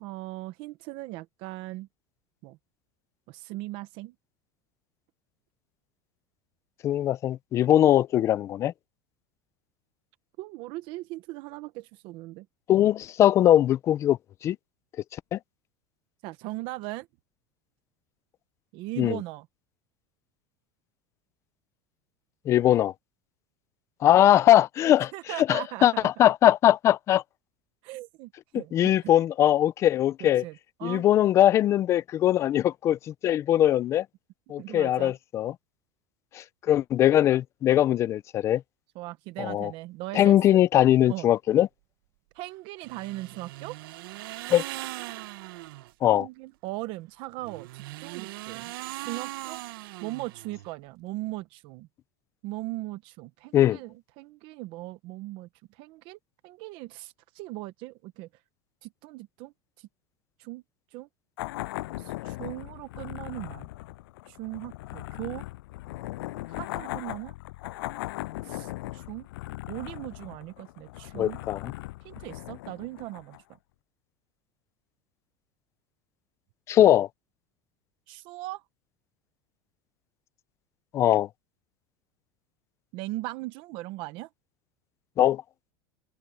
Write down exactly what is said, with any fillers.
어, 힌트는 약간, 뭐, 뭐 스미마셍? 스미마셍. 일본어 쪽이라는 거네. 그건 모르지. 힌트는 하나밖에 줄 수 없는데. 똥 싸고 나온 물고기가 뭐지? 대체? 자, 정답은 음, 일본어. 일본어. 아, 일본, 아, 오케이, 오케이. 그치? 어? 일본어인가 했는데 그건 아니었고, 진짜 일본어였네? 오케이, 맞아. 알았어. 그럼 내가 낼, 내가 문제 낼 차례. 좋아, 기대가 어, 되네. 너의 센스. 펭귄이 다니는 어, 중학교는? 펭귄이 다니는 중학교? 펭- 어, 펭귄? 얼음, 차가워, 뒤뚱뒤뚱. 중학교? 뭐뭐 중일 거 아니야. 뭐뭐 중. 뭐뭐 중. 응. 펭귄, 펭귄이 뭐, 뭐뭐 중. 펭귄? 펭귄이 특징이 뭐였지? 이렇게 뒤뚱뒤뚱? 뒤, 중, 중? 중으로 끝나는 중학교. 교? 학으로 끝나는 중? 오리무중 아닐 것 같은데. 중? 뭘까? 힌트 있어? 나도 힌트 하나만 주라. 추워. 추워? 어, 냉방중? 뭐 이런 거 아니야? 너,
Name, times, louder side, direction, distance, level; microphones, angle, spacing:
voice 1, 0.0-1.9 2.4-2.6 3.3-4.1 10.4-12.5 16.2-17.1 18.7-19.5 25.1-26.1 27.8-29.1 30.2-31.0 34.6-35.1 38.9-40.6 41.1-41.3 42.3-43.8 46.1-49.6 50.0-51.9 52.4-58.3 58.8-59.9 60.4-60.6 60.9-61.1 62.0-63.7 64.3-65.4 66.5-67.3 68.4-69.3 69.7-71.4 72.0-73.4 78.1-78.6 82.9-84.3, right 19 dB, 45° right, 0.9 m, -39 dB
voice 2, 6.8-8.7 12.7-14.6 15.3-15.4 19.0-19.2 22.5-22.9 24.0-25.1 25.4-27.2 28.5-30.4 30.8-34.1 34.5-35.5 36.3-38.6 39.4-39.7 40.1-41.7 44.5-44.6 46.0-46.3 53.5-53.8 71.2-71.7 76.7-77.1 80.9-81.3 85.2-85.4, left 12 dB, 25° left, 0.4 m, -21 dB
sound 1, 42.8-45.9 47.4-50.7, right 18 dB, 75° right, 0.9 m, -39 dB
sound 2, 61.4-73.5, left 19 dB, 80° left, 7.7 m, -39 dB
supercardioid pair, 170°, 12 cm